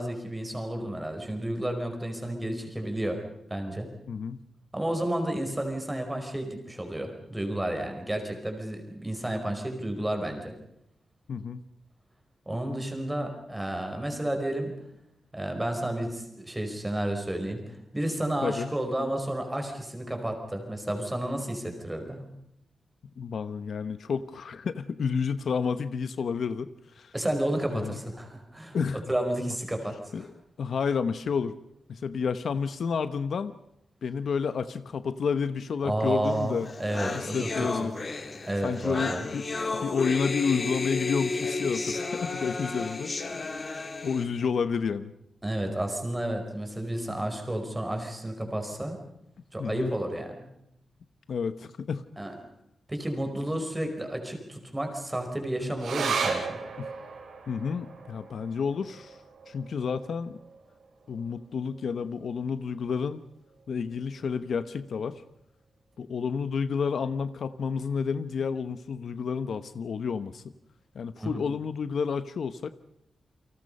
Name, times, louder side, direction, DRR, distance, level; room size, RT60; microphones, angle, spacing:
voice 1, 0.0-3.2 3.5-3.9 4.7-10.5 12.4-14.7 15.3-17.6 17.9-22.2 27.1-28.8 29.1-30.3 35.8-37.9 38.4-39.2 45.4-49.0 49.5-50.5 52.2-52.3 52.9-56.6 71.1-71.4, right 1 dB, 10° right, 4 dB, 5.1 m, -31 dB
voice 2, 4.1-4.4 11.3-11.6 18.4-18.7 23.2-27.1 27.7-28.0 28.7-29.0 30.1-30.3 30.6-31.5 31.9-33.5 34.0-36.7 37.1-37.9 38.6-39.5 39.8-43.1 43.4-43.5 44.0-45.1 49.6-49.9 51.3-52.1 56.8-56.9 57.5-59.2 59.5-60.4 61.1-63.2 63.7-65.2 66.0-70.4 70.9-72.7, left 6 dB, 60° left, 12 dB, 1.1 m, -30 dB
sound 1, 36.4-36.5 36.6-44.2, left 3 dB, 30° left, 2.3 m, -33 dB
sound 2, 55.8-62.6 62.9-63.0 63.3-64.0 64.6-64.7, right 5 dB, 80° right, 7.1 m, -36 dB
30.0 x 25.0 x 5.5 m, 0.78 s
wide cardioid pair, 165°, 0 cm